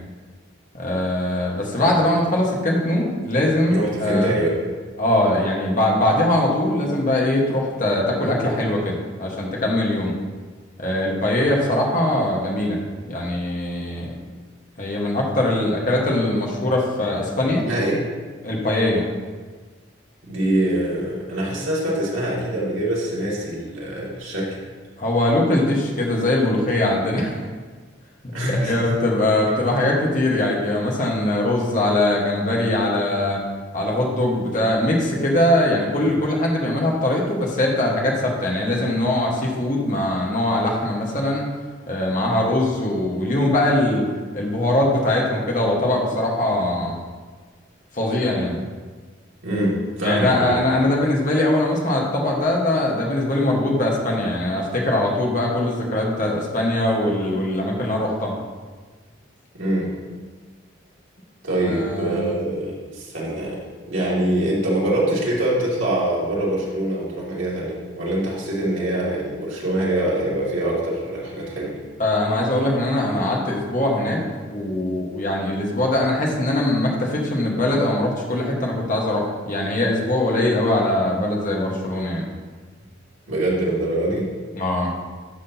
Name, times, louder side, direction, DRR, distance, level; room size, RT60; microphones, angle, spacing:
voice 1, 0.7-4.3 5.0-10.1 10.8-12.8 13.1-14.1 14.8-17.6 18.4-19.0 25.0-27.4 28.5-33.4 33.7-41.5 41.9-44.0 44.3-46.9 47.9-48.6 50.0-58.4 61.7-62.3 72.0-74.2 74.5-82.3 84.5-84.9, left 1 dB, 40° left, -2 dB, 1.4 m, -21 dB
voice 2, 3.7-4.5 17.7-18.0 20.2-24.6 28.3-28.7 49.4-50.6 59.5-59.9 61.4-63.6 63.9-71.7 83.3-84.3, right 1 dB, 85° right, -5 dB, 2.3 m, -24 dB
11.5 x 6.2 x 2.8 m, 1.4 s
head